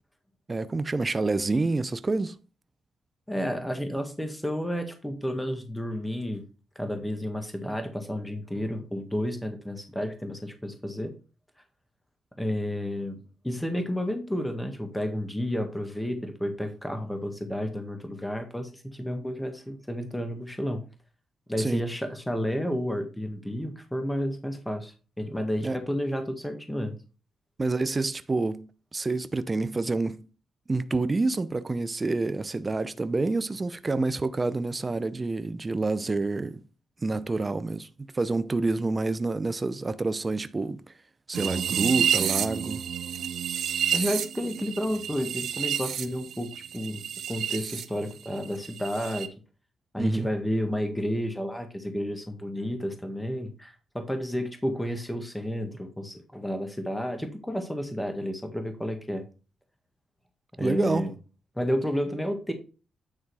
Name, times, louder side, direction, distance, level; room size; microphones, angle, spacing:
voice 1, 0.5-2.4 21.6-21.8 25.6-25.8 27.6-30.3 30.7-36.6 37.0-37.9 38.1-40.9 41.3-42.8 50.0-50.3 60.6-61.1, right 3 dB, 30° right, 0.6 m, -28 dB
voice 2, 3.3-6.4 6.8-11.1 12.4-20.8 21.5-27.0 43.9-49.3 49.9-59.2 60.6-61.1 61.6-62.5, equal, 5° left, 1.8 m, -31 dB
sound 1, 41.3-47.8 48.1-49.3, right 9 dB, 80° right, 0.8 m, -30 dB
9.9 x 3.6 x 4.8 m
cardioid pair, 65°, 0 cm